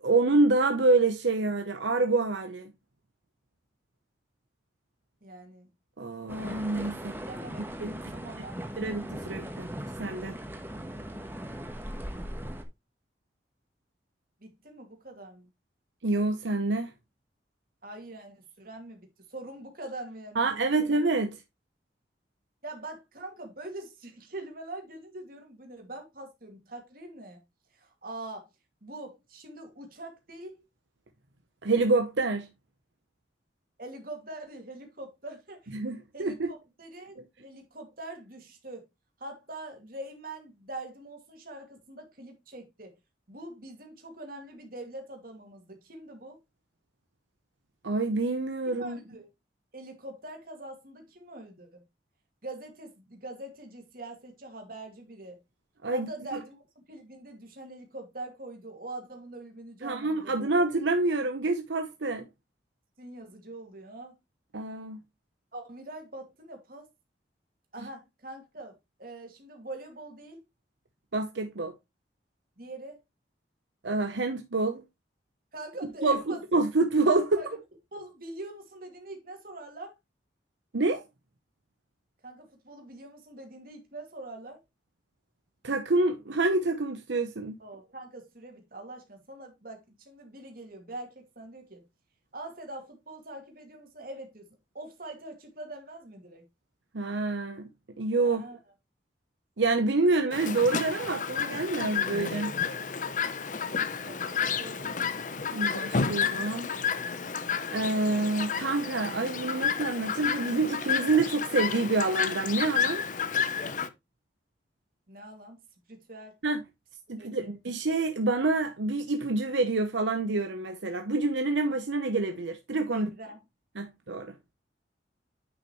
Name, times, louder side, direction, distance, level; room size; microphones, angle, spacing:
voice 1, 0.0-2.7 6.0-7.2 7.8-7.9 8.8-9.7 10.0-10.4 16.0-16.9 20.4-21.3 31.6-32.5 35.7-36.5 37.2-37.3 47.8-49.0 55.8-56.1 59.8-62.3 64.5-65.0 67.8-67.9 71.1-71.7 73.8-74.8 76.0-77.4 80.7-81.0 85.6-87.6 96.9-97.7 98.0-98.4 99.6-102.6 105.5-106.7 107.7-113.0 116.4-116.6 117.1-123.1 123.8-124.3, right 3 dB, 85° right, 0.9 m, -27 dB
voice 2, 5.2-5.7 7.3-8.6 14.4-15.5 17.8-21.0 22.6-27.4 27.7-28.5 28.8-30.6 33.8-35.7 36.1-38.9 39.2-42.9 43.3-46.4 48.8-49.3 49.7-51.8 52.4-55.4 55.9-60.5 63.0-64.1 65.5-66.9 67.7-70.4 72.6-73.0 75.5-76.4 77.4-77.6 77.9-79.9 82.2-84.6 87.6-91.9 92.3-94.4 94.7-96.5 98.2-98.6 103.6-105.2 115.1-115.6 115.9-116.4 117.2-117.5 122.9-123.4, right 2 dB, 50° right, 2.5 m, -43 dB
sound 1, 6.3-12.6, equal, 10° right, 1.2 m, -39 dB
Chirp tweet, 100.3-113.9, left 6 dB, 45° left, 0.8 m, -31 dB
9.6 x 5.7 x 3.1 m
head